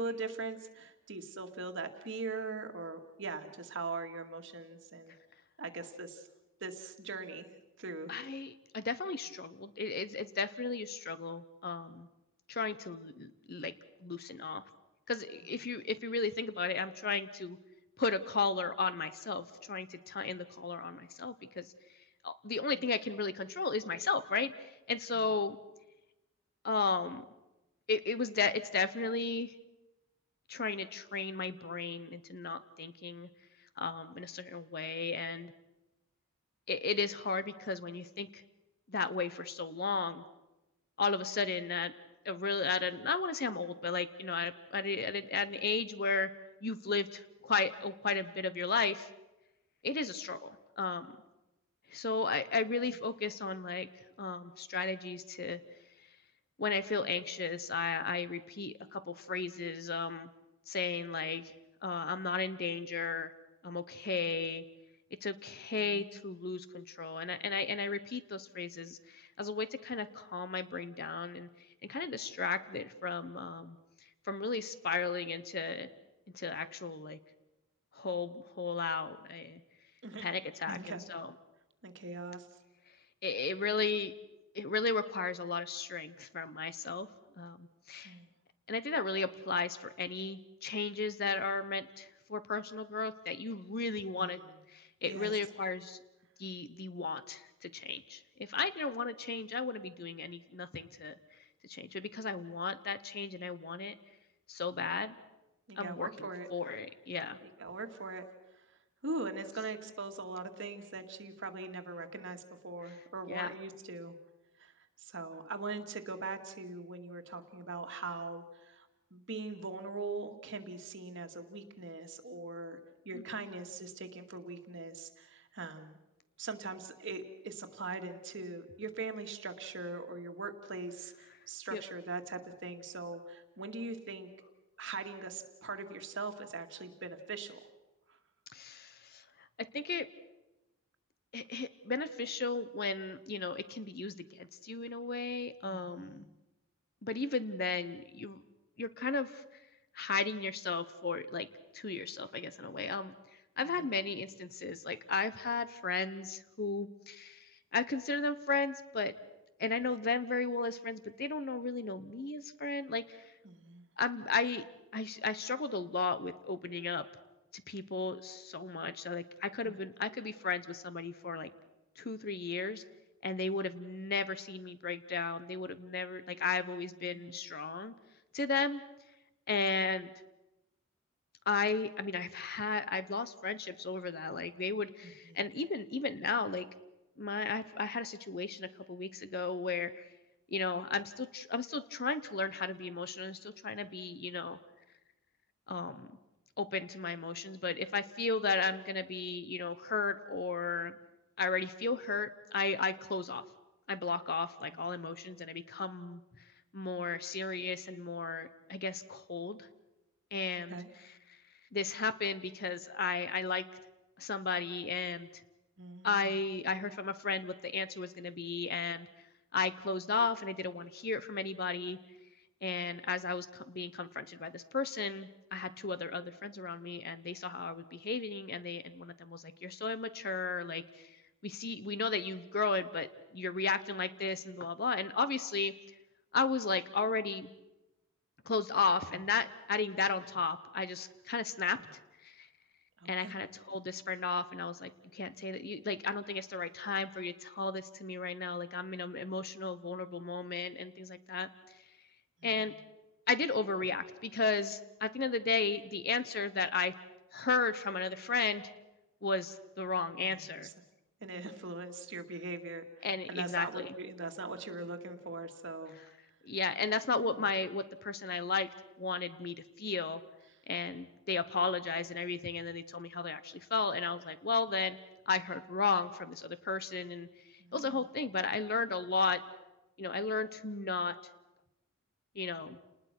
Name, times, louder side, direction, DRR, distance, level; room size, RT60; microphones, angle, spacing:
voice 1, 0.0-5.1 5.6-6.3 6.6-7.5 7.8-8.2 25.1-25.3 65.8-66.3 80.0-80.3 80.7-81.0 81.8-82.5 88.0-88.3 94.2-94.5 95.1-95.3 105.7-106.5 107.4-108.2 109.0-114.2 114.6-114.7 115.0-122.8 123.1-126.0 126.4-134.3 134.8-137.6 145.6-146.3 163.4-163.9 169.6-169.7 177.0-177.4 185.3-185.5 204.7-205.0 210.7-210.9 215.8-216.3 239.1-239.2 243.0-243.4 252.4-252.5 260.3-260.7 261.2-265.9 267.1-267.4 277.6-278.0, right 3 dB, 60° right, 6 dB, 2.1 m, -41 dB
voice 2, 8.1-12.1 12.5-13.7 14.0-14.6 15.1-17.6 18.0-21.7 22.2-25.6 26.6-27.2 27.9-29.5 30.5-33.3 33.8-35.5 36.7-38.4 38.9-40.2 41.0-41.9 42.2-46.3 46.6-49.1 49.8-51.1 51.9-53.9 54.2-55.6 56.6-60.3 60.7-61.4 61.8-63.3 63.6-64.6 65.2-71.5 71.8-73.8 74.3-75.9 76.3-77.2 77.9-79.6 80.2-81.3 83.2-84.1 84.5-87.1 87.4-88.1 88.7-94.4 94.7-96.0 96.4-101.1 101.6-103.9 104.5-105.2 105.8-107.4 113.3-113.5 123.1-123.5 131.7-131.8 138.5-139.5 139.7-140.1 141.3-146.3 147.0-148.4 148.8-149.4 149.9-151.5 151.7-153.1 153.6-159.1 159.6-163.2 164.0-164.6 164.9-167.0 167.5-171.5 172.0-172.8 173.2-177.9 178.3-178.8 179.5-180.1 181.5-186.6 187.2-190.1 190.5-194.6 195.7-196.1 196.6-201.0 201.4-203.4 203.9-206.2 206.7-209.7 210.3-210.7 211.7-213.6 214.2-215.3 216.0-219.1 219.5-222.0 222.6-231.2 231.4-235.7 236.3-237.5 238.4-241.8 242.2-242.5 243.1-251.5 252.4-252.7 253.3-256.9 257.3-258.6 259.2-260.7 263.0-263.9 266.4-268.7 269.0-270.2 270.7-275.0 275.3-277.3 277.7-279.4 280.0-281.2 282.3-282.8, left 4 dB, 50° left, 14 dB, 1.0 m, -35 dB
29.5 x 20.0 x 6.1 m, 0.97 s
head